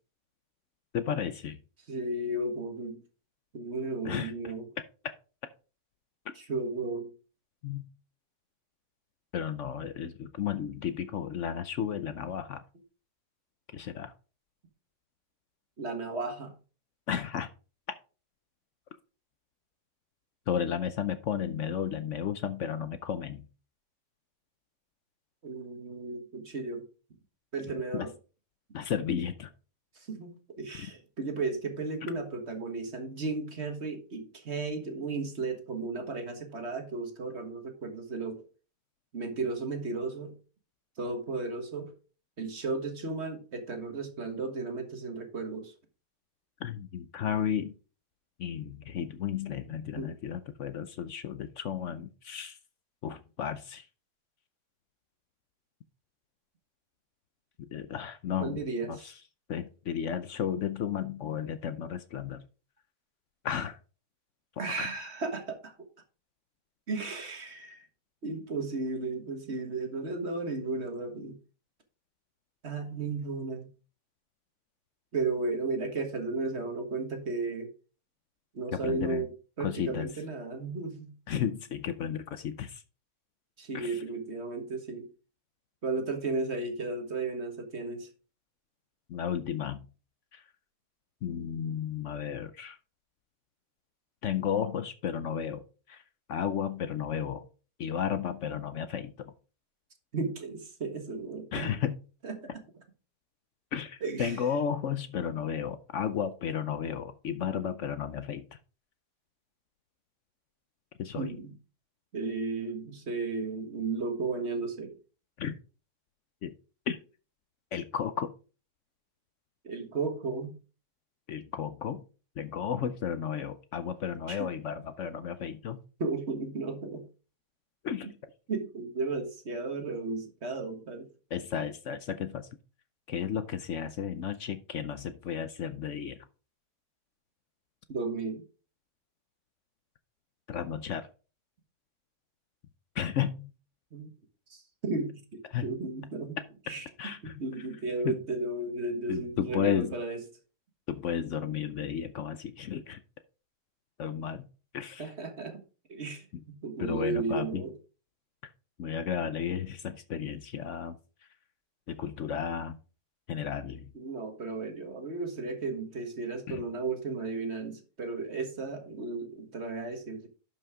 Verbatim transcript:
¿Te parece? Sí, horror, muy horrible, qué horror. Pero no, es como el típico, Lara sube la navaja. ¿Qué será? La navaja. Sobre la mesa me ponen, me doblan, me usan, pero no me comen. Un cuchillo. El La, tenedor. la servilleta. Oye, pues, ¿qué película protagonizan Jim Carrey y Kate Winslet como una pareja separada que busca borrar los recuerdos de lo mentiroso, mentiroso, todopoderoso, el show de Truman, eterno resplandor de una mente sin recuerdos? Jim Carrey y Kate Winslet. Mentira, mentira, te fue el show de Truman. Uf, parce. Eh, ah, ¿Cuál No, no dirías? sé, diría el show de Truman o el eterno resplandor. Ah, fuck. Imposible, imposible. No le has dado ninguna, papi. Ah, ninguna. Pero bueno, mira que acá es donde se da uno cuenta que no Que sabe aprender no prácticamente cositas. nada. Sí, hay que aprender cositas. Sí, definitivamente sí. ¿Cuál otra tienes ahí? ¿Qué otra adivinanza tienes? La última. Mm, a ver. Tengo ojos, pero no veo. Agua, pero no bebo. Y barba, pero no me afeito. ¿Qué es eso, güey? Tengo ojos, pero no veo. Agua, pero no veo. Y barba, pero no me afeito. ¿Qué soy? Eh, no sé, un loco bañándose. El coco. El coco. El coco. Tengo ojos, pero no veo. Agua, pero no veo. Y barba, pero no me afeito. No, es demasiado rebuscado, parce. Esta, esta, esta que es fácil. ¿Qué es lo que se hace de noche que no se puede hacer de día? Dormir. Trasnochar. No, definitivamente no, yo, yo soy Tú re malo puedes, para esto. tú puedes dormir de día, como así. Normal. Pero Muy bueno, bien, papi, ¿no? muy agradable esta experiencia de cultura general. No, pero bueno, a mí me gustaría que te hicieras con una última adivinanza, pero esta mm, te la voy a decir.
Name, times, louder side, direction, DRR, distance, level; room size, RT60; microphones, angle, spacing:
voice 1, 0.9-1.6 4.0-4.3 5.0-5.1 7.6-7.9 9.3-12.6 13.7-14.1 17.1-17.5 20.5-23.5 27.9-28.1 28.7-29.5 30.8-30.9 46.6-47.7 48.4-52.6 53.0-53.9 57.6-59.1 59.5-62.4 63.4-63.8 64.8-64.9 78.7-79.3 79.6-80.1 81.3-82.8 83.7-84.0 89.1-89.8 90.3-90.4 91.2-92.8 94.2-96.0 96.3-97.5 97.8-99.3 101.5-102.0 103.7-108.6 111.0-111.4 115.4-115.6 116.4-116.6 116.9-117.0 117.7-118.3 121.3-122.0 122.4-125.8 127.8-128.1 131.3-132.5 133.1-136.2 140.5-141.1 142.9-143.5 145.5-145.7 147.0-147.4 148.0-148.2 149.1-150.0 150.9-153.0 154.0-154.5 154.7-155.1 156.3-156.4 156.8-157.6 158.4-158.5 158.8-161.0 161.9-162.8 163.3-163.9 166.5-166.6, left 8 dB, 65° left, 11 dB, 0.8 m, -33 dB
voice 2, 1.9-3.0 3.5-4.6 6.4-7.1 15.8-16.5 25.4-26.9 27.5-28.1 30.0-38.4 39.1-40.3 41.0-41.9 42.4-45.7 50.0-50.1 58.4-59.1 64.6-65.6 66.9-67.9 68.2-71.4 72.6-73.7 75.1-77.7 78.5-79.3 79.6-81.1 83.6-85.1 85.8-88.1 100.1-101.7 102.2-102.4 104.0-104.4 111.1-111.5 112.1-115.0 119.6-120.5 124.3-124.5 126.0-127.1 128.5-131.1 137.9-138.4 143.9-144.1 144.5-146.4 146.7-150.2 155.0-155.6 155.9-157.7 163.9-170.3, right 3 dB, 40° right, 5 dB, 1.6 m, -34 dB
11.5 x 5.4 x 3.6 m, 0.35 s
omnidirectional pair, 1.8 m